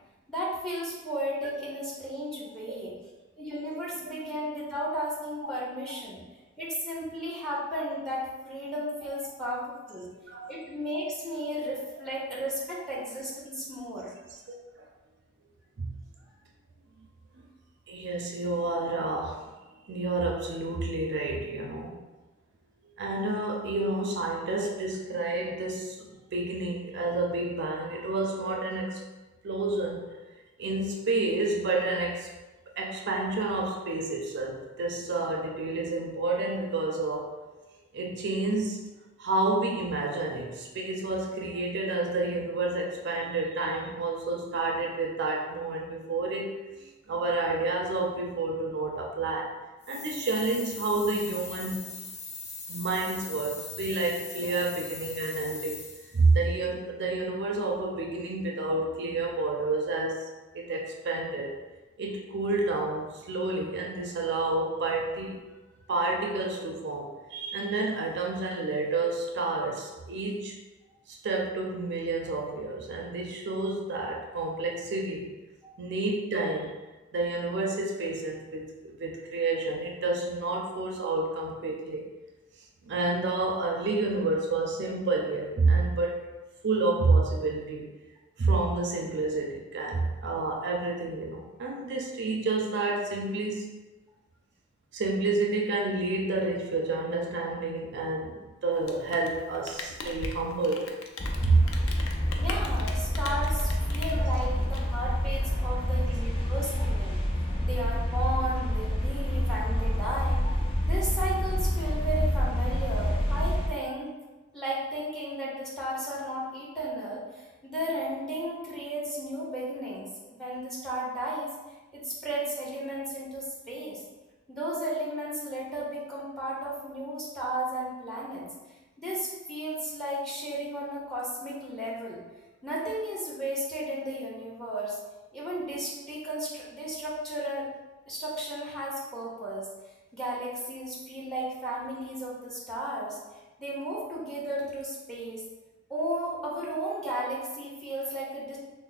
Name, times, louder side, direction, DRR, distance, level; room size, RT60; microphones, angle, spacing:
voice 1, 0.3-2.9 3.4-6.2 6.6-10.1 10.5-14.1 54.5-54.6 102.3-107.2 107.6-110.4 110.8-114.1 114.5-121.5 121.9-124.0 124.5-128.4 129.0-132.2 132.6-135.0 135.3-137.7 138.1-139.7 140.1-143.2 143.6-145.4 145.9-148.6, right 1 dB, ahead, -6 dB, 0.7 m, -34 dB
voice 2, 17.9-19.5 19.9-22.0 23.0-29.0 29.4-30.2 30.6-32.3 32.8-37.4 37.9-38.9 39.2-49.6 49.9-51.9 52.7-55.8 56.1-60.3 60.5-61.6 62.0-65.6 65.9-70.6 71.1-75.3 75.8-76.8 77.1-82.1 82.8-86.3 86.6-87.9 88.4-93.7 94.9-100.9 101.4-101.7 104.2-104.3 105.7-105.8, right 3 dB, 60° right, 0 dB, 0.4 m, -29 dB
sound 1, 49.8-56.2, left 4 dB, 55° left, 0.8 m, -41 dB
Rain, 98.7-105.5, left 3 dB, 90° left, 0.4 m, -40 dB
sound 2, 101.2-113.7, equal, 30° left, 0.4 m, -28 dB
3.3 x 2.0 x 3.9 m, 1.1 s
head